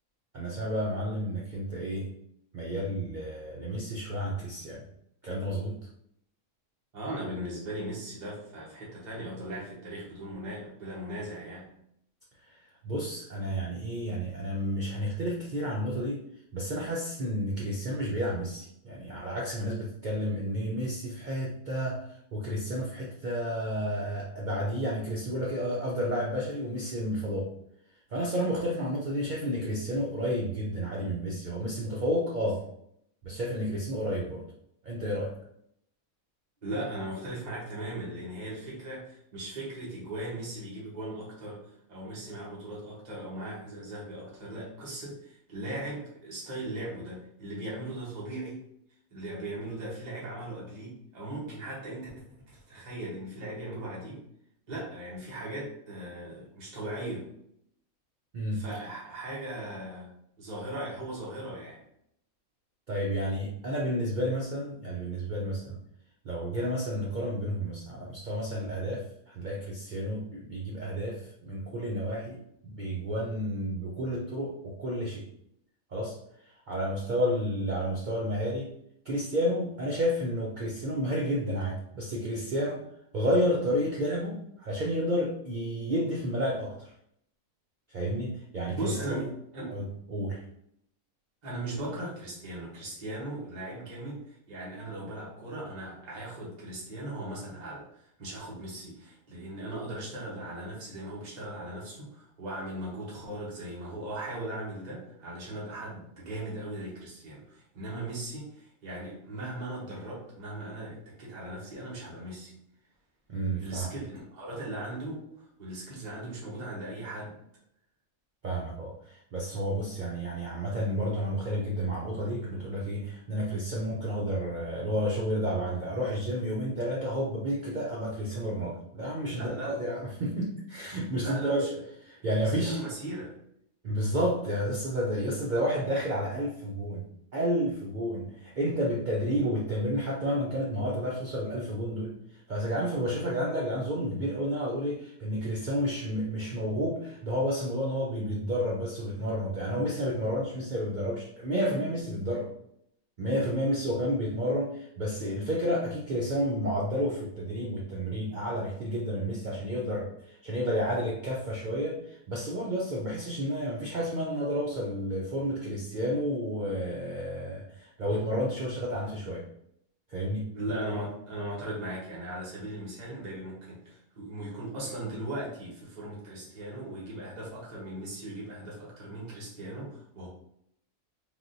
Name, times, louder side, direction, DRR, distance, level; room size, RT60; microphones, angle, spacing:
voice 1, 0.3-2.1 2.5-4.8 5.2-5.8 12.5-12.6 12.8-16.2 16.5-27.5 28.1-32.6 33.2-34.5 34.8-35.4 58.3-58.7 62.9-65.8 66.2-75.3 75.9-76.2 76.7-78.7 79.0-82.8 83.1-86.9 87.9-88.9 89.7-90.4 113.3-113.9 118.4-131.7 132.0-132.8 133.8-137.1 137.3-152.5 153.2-169.4 170.1-170.5, equal, 90° right, -4 dB, 0.4 m, -31 dB
voice 2, 6.9-11.7 36.6-48.6 49.1-52.1 52.5-54.2 54.7-57.3 58.5-60.1 60.4-61.8 88.7-89.7 91.4-112.6 113.6-117.4 129.3-129.8 131.2-131.8 132.3-133.4 170.5-180.3, right 1 dB, 35° right, -5 dB, 1.0 m, -38 dB
3.5 x 2.5 x 2.5 m, 0.73 s
omnidirectional pair, 1.5 m